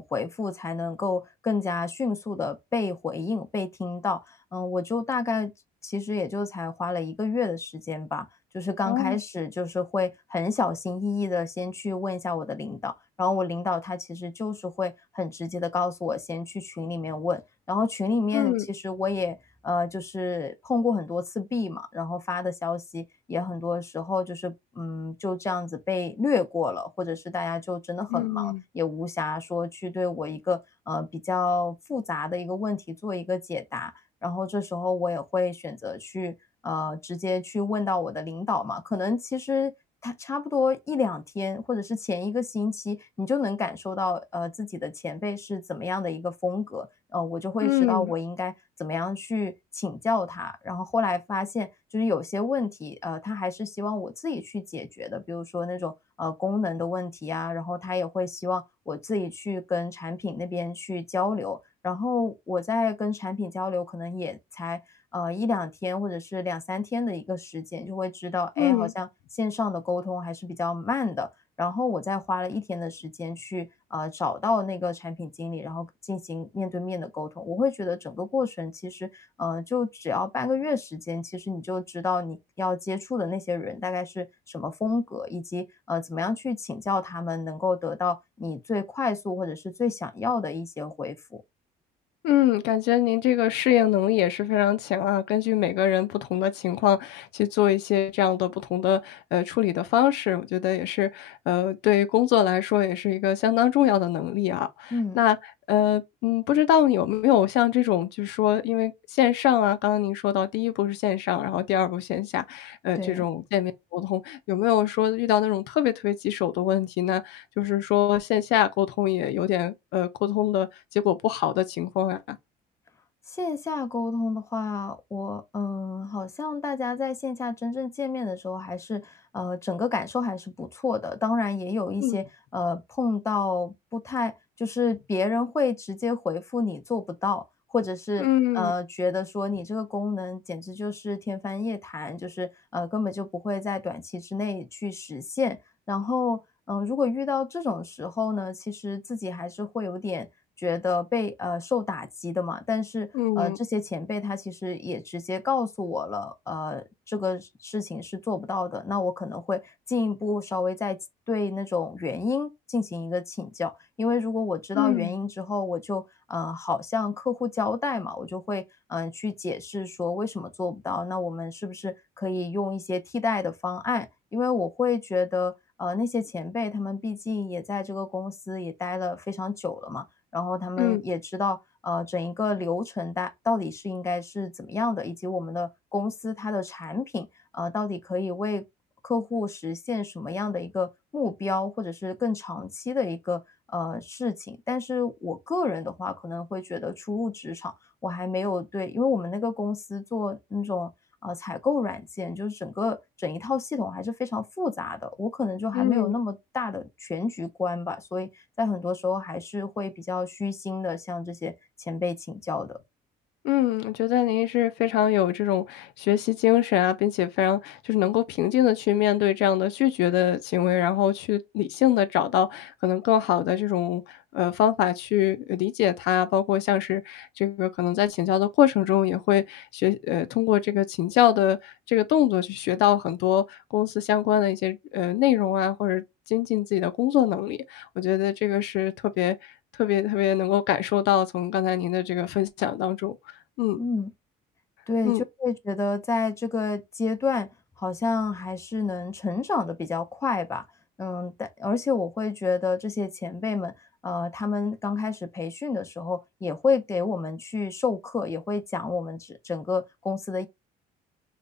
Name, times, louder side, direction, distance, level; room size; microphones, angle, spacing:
voice 1, 0.0-5.5 5.8-8.3 8.5-17.4 17.7-19.4 19.6-33.9 34.2-36.3 36.6-39.7 40.0-48.5 48.8-64.8 65.1-69.1 69.3-71.3 71.6-91.4 104.9-105.2 112.9-113.2 123.3-137.5 137.7-138.3 138.5-145.6 145.9-146.4 146.7-150.3 150.6-153.1 153.4-161.0 161.3-168.6 168.9-175.5 175.8-180.1 180.3-187.3 187.5-188.6 189.0-193.4 193.7-197.7 198.0-200.9 201.2-211.5 211.8-212.8 243.8-244.1 244.9-247.5 247.8-250.7 251.0-260.5, left 4 dB, 15° left, 0.5 m, -29 dB
voice 2, 8.9-9.2 18.3-18.6 28.1-28.6 47.6-48.1 68.6-68.9 92.2-105.4 105.7-122.4 132.0-132.2 138.2-138.7 153.1-153.6 164.7-165.1 180.8-181.0 205.7-206.2 213.4-239.4 239.7-243.2 243.6-243.8 245.0-245.2, left 12 dB, 85° left, 0.5 m, -23 dB
3.2 x 2.1 x 3.7 m
cardioid pair, 110°, 17 cm